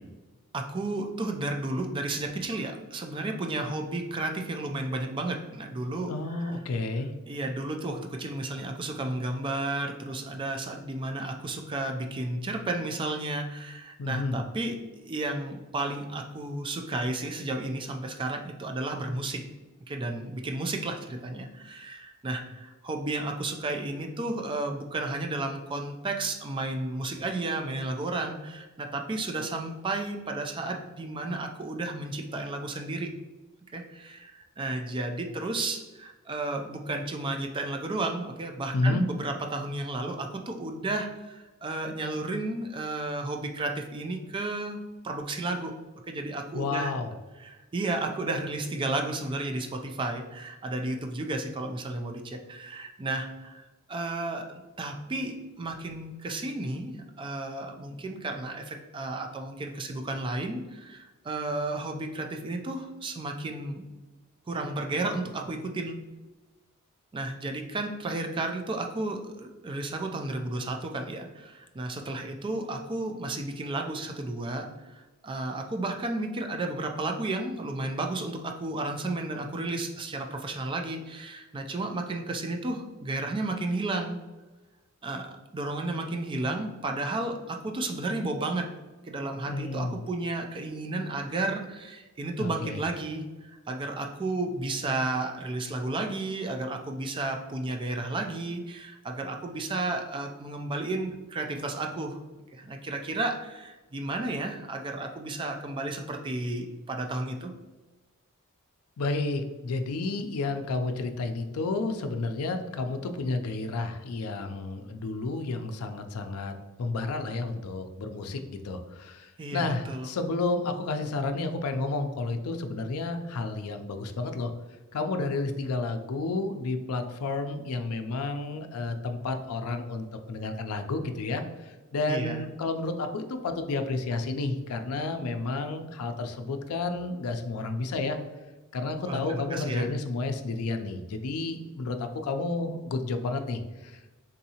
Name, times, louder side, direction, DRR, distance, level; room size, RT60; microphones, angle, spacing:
voice 1, 0.5-6.6 7.3-19.5 19.9-33.1 33.7-45.8 46.1-46.9 47.4-63.8 64.5-66.0 67.1-84.2 85.0-88.7 89.1-102.2 102.5-107.5 119.4-120.1 132.1-132.4 139.0-139.9, right 2 dB, 25° right, 4 dB, 0.3 m, -33 dB
voice 2, 6.1-7.1 14.0-14.4 38.7-39.0 46.5-47.1 89.5-90.0 92.4-92.8 109.0-124.5 124.9-138.2 138.7-144.0, left 3 dB, 85° left, 7 dB, 0.4 m, -31 dB
3.9 x 2.7 x 2.8 m, 1.2 s
head